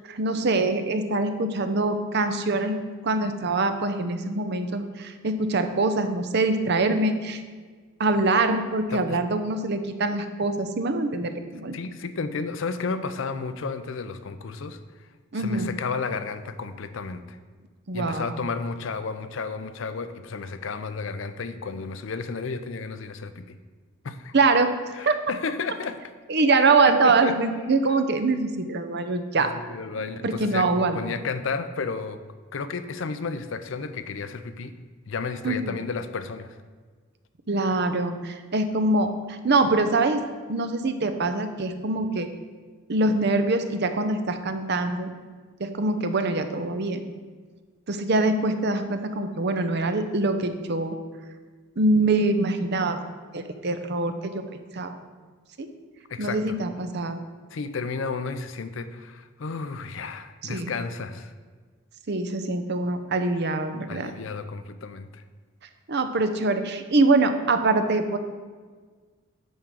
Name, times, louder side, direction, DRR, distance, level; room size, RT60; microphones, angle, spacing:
voice 1, 0.1-2.8 3.0-7.4 8.0-11.8 15.3-15.7 17.9-18.4 24.3-24.7 25.0-25.2 26.3-29.5 29.9-31.0 35.4-35.8 37.5-40.2 40.5-42.3 42.9-45.1 45.6-47.0 47.9-51.0 51.8-53.0 53.3-54.9 55.6-55.7 56.2-57.2 60.4-60.7 62.1-64.1 65.9-68.2, right 3 dB, 50° right, 8 dB, 0.7 m, -24 dB
voice 2, 11.7-14.8 15.3-17.4 17.9-23.4 24.0-24.3 25.0-26.0 26.9-27.3 29.4-32.2 32.5-34.7 35.1-36.5 56.1-56.6 57.5-61.3 63.9-65.2, left 4 dB, 60° left, 10 dB, 0.5 m, -32 dB
10.5 x 3.7 x 7.4 m, 1.5 s
head